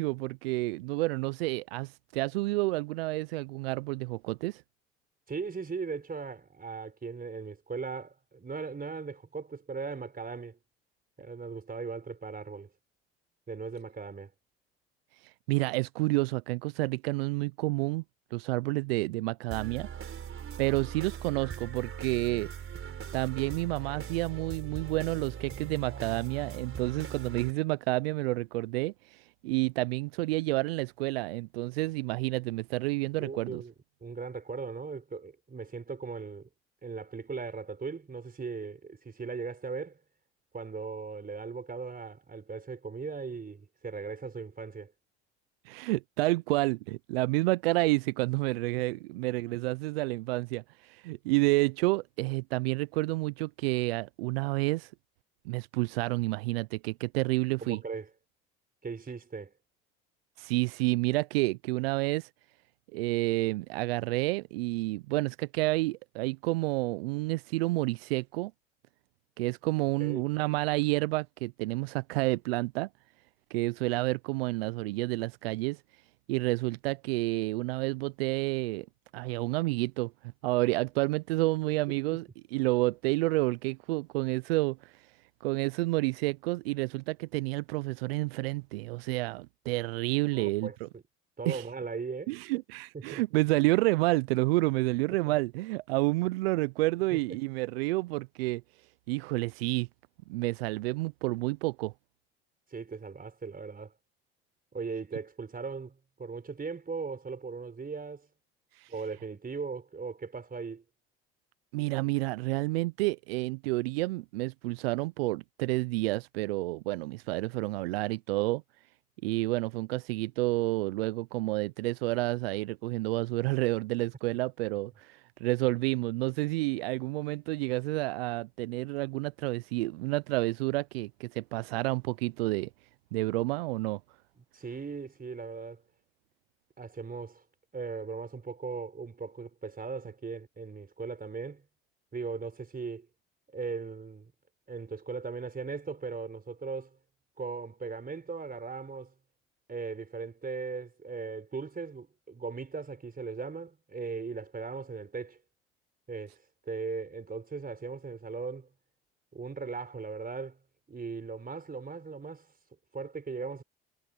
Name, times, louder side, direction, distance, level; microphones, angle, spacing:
voice 1, 0.0-4.6 15.2-18.0 18.3-19.9 20.6-22.5 23.1-33.6 45.7-54.9 55.5-57.8 60.4-62.3 62.9-68.5 69.4-72.9 73.5-75.8 76.3-78.9 79.1-80.1 80.4-84.9 85.4-90.9 91.5-91.6 92.3-98.6 99.1-99.9 100.3-101.9 108.8-108.9 111.7-118.6 119.2-132.7 133.1-134.0, right 22 dB, 85° right, 0.5 m, -30 dB
voice 2, 5.3-10.6 11.2-12.7 13.5-14.3 33.2-33.7 34.0-36.5 36.8-40.0 40.5-44.9 57.6-58.1 58.8-59.5 70.0-70.2 82.1-82.2 90.3-91.0 91.4-92.3 92.9-93.2 95.3-95.4 97.1-97.2 102.7-103.9 104.7-108.3 108.9-110.8 134.5-135.8 136.8-137.4 137.7-141.6 142.1-143.1 143.5-144.3 144.7-147.0 147.4-149.1 149.7-155.4 156.1-156.4 156.6-158.7 159.3-160.6 160.9-162.5 162.9-163.6, right 5 dB, 30° right, 4.8 m, -38 dB
sound 1, 19.5-27.5, right 8 dB, 45° right, 4.4 m, -41 dB
hypercardioid pair, 60°, 29 cm